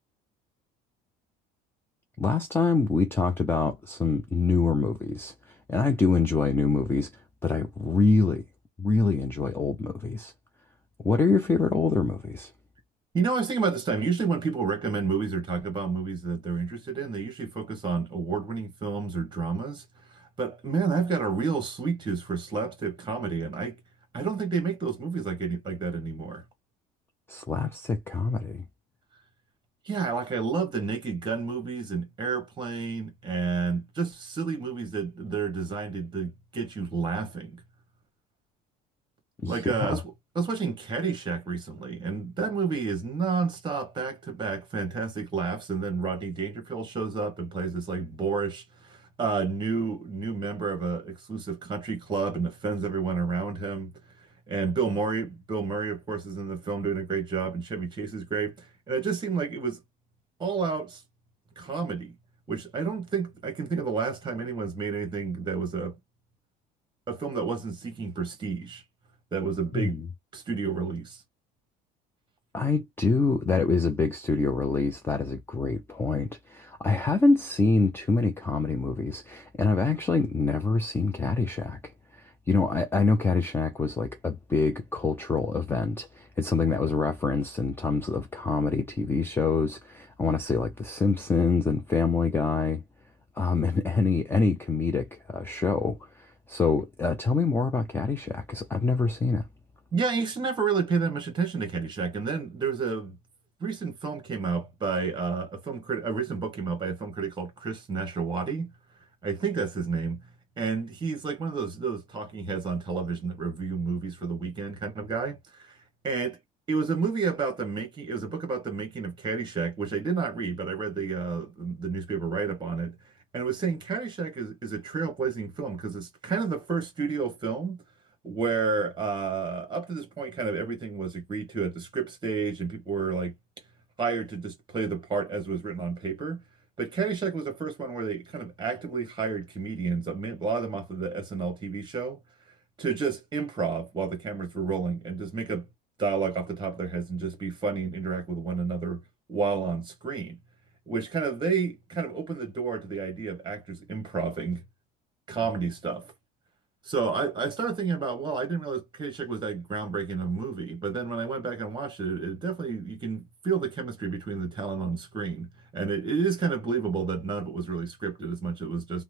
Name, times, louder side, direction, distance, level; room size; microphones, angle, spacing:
voice 1, 2.2-7.1 7.4-8.4 8.8-10.3 11.0-12.5 27.3-28.6 39.4-40.0 69.7-70.1 72.5-81.8 82.1-92.8 93.4-99.5, left 4 dB, 10° left, 0.3 m, -26 dB
voice 2, 13.1-19.8 20.1-23.8 24.1-26.4 29.8-37.6 39.5-53.9 54.5-59.8 60.4-61.0 61.6-62.1 62.5-66.0 67.1-68.8 69.3-70.0 70.3-71.2 99.9-103.2 103.6-108.7 109.2-110.2 110.6-115.8 116.0-116.4 116.7-123.0 123.3-127.8 128.2-133.4 134.0-136.4 136.8-142.2 142.8-145.7 146.0-149.0 149.3-150.4 150.9-154.6 155.3-156.1 156.8-169.0, right 5 dB, 25° right, 1.0 m, -30 dB
2.7 x 2.0 x 3.1 m
cardioid pair, 145°, 19 cm